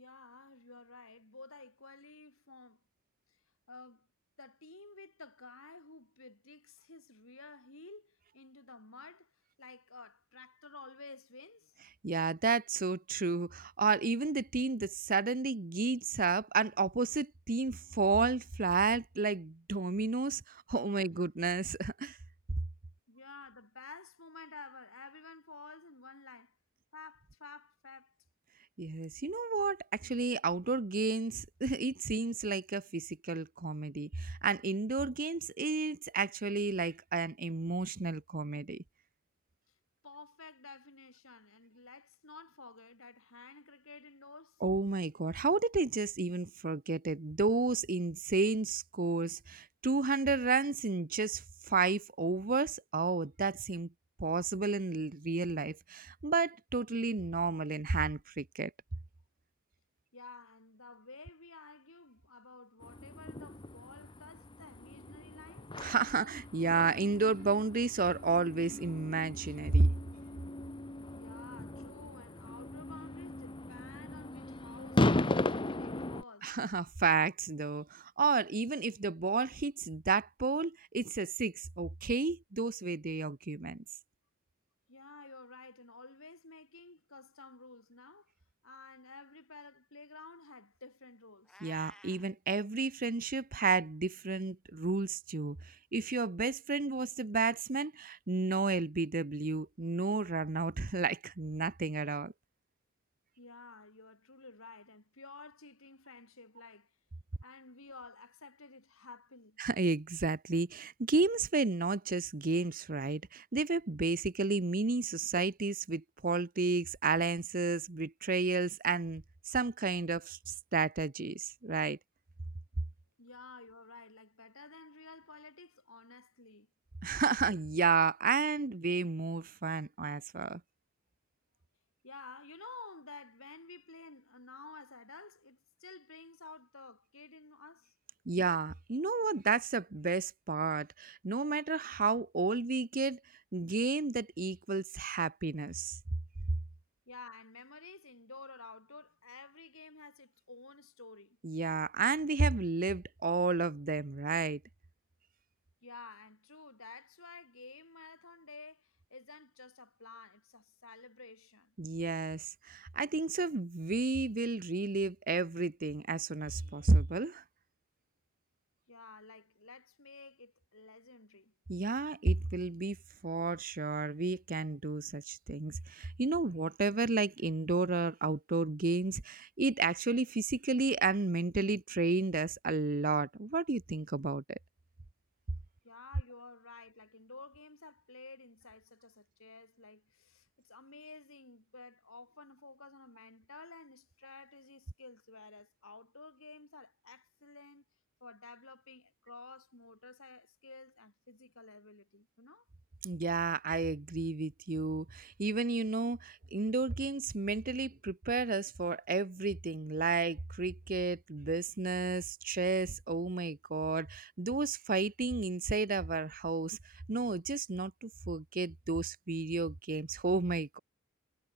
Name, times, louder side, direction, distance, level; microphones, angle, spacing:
voice 1, 0.0-2.8 3.7-4.1 4.4-9.3 9.6-11.7 23.1-26.6 26.9-28.2 40.0-44.6 60.1-65.7 71.1-76.5 84.9-88.3 88.6-91.6 103.4-106.9 107.4-109.6 123.2-126.7 132.0-137.9 147.1-151.4 155.8-161.8 168.9-171.5 185.8-197.8 198.2-202.6, left 3 dB, 65° left, 4.1 m, -52 dB
voice 2, 12.0-22.2 28.8-38.8 44.6-53.9 54.2-58.7 65.8-69.9 76.4-83.8 91.6-102.3 109.6-122.0 127.0-130.6 138.3-143.2 143.5-146.0 151.4-154.6 161.8-167.4 171.7-173.0 173.2-184.6 203.0-216.8 217.1-220.8, right 4 dB, 40° right, 0.9 m, -32 dB
sound 1, 62.8-76.2, left 1 dB, 20° left, 1.1 m, -37 dB
Meow, 91.4-92.3, left 1 dB, 5° left, 5.3 m, -55 dB
head